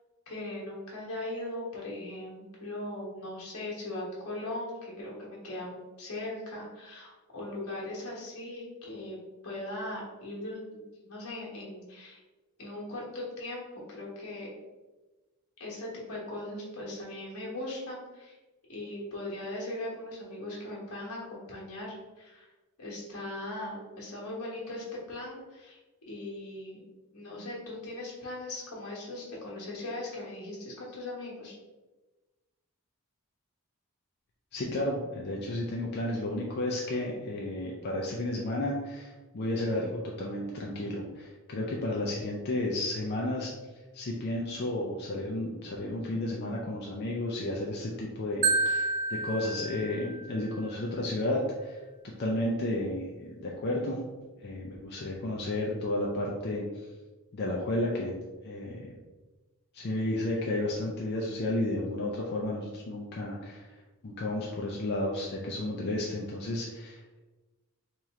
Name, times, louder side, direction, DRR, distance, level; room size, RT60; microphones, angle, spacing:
voice 1, 0.3-9.2 9.4-12.2 12.6-14.5 15.6-18.4 18.7-22.5 22.8-25.8 26.1-26.8 27.1-31.5, left 1 dB, 80° left, -4 dB, 1.4 m, -39 dB
voice 2, 34.5-43.5 43.9-51.8 52.2-54.0 54.4-56.6 57.3-58.1 58.4-58.9 59.7-63.7 64.0-67.2, left 1 dB, 50° left, -2 dB, 0.4 m, -32 dB
Marimba xylophone, 48.4-50.5, right 3 dB, 35° right, 0.3 m, -29 dB
3.1 x 3.0 x 3.6 m, 1.2 s
head